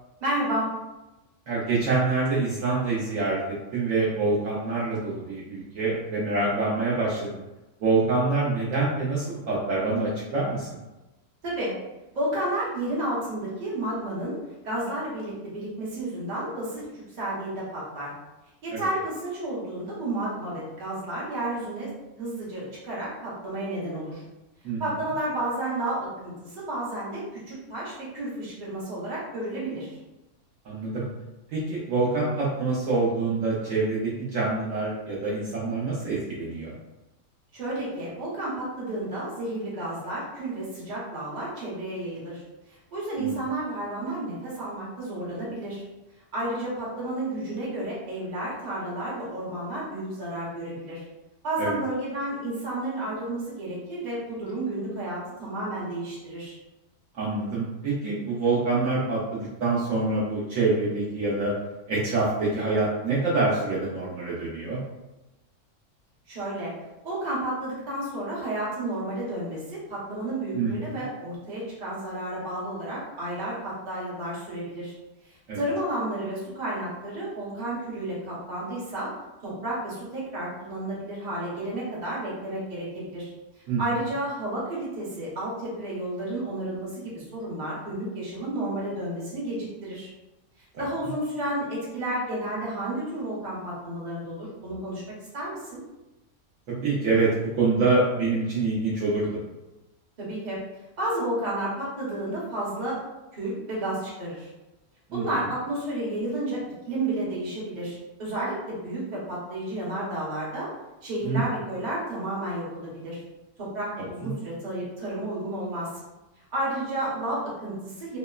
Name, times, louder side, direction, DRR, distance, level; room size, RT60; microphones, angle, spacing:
voice 1, 0.2-0.7 11.4-11.7 12.1-14.4 14.6-18.1 18.6-21.9 22.2-24.2 24.8-30.0 37.5-42.4 42.7-45.8 46.3-51.0 51.4-56.5 66.3-66.7 67.0-74.9 75.5-79.1 79.4-83.3 83.8-90.1 90.8-95.0 95.3-95.8 100.2-100.6 101.0-103.0 103.3-104.5 105.1-110.7 111.0-113.2 113.6-115.9 116.5-118.2, right 1 dB, 35° right, -7 dB, 0.8 m, -31 dB
voice 2, 1.5-3.4 3.7-7.4 7.8-10.8 18.7-18.8 24.6-24.8 30.7-31.0 31.5-36.7 43.2-43.3 51.6-51.7 57.2-61.5 61.9-64.8 70.5-71.0 75.5-75.6 83.7-83.8 96.7-99.4 105.1-105.2 111.2-111.4 114.0-114.3, right 3 dB, 70° right, -7 dB, 0.9 m, -26 dB
2.9 x 2.0 x 2.3 m, 1.0 s
omnidirectional pair, 1.6 m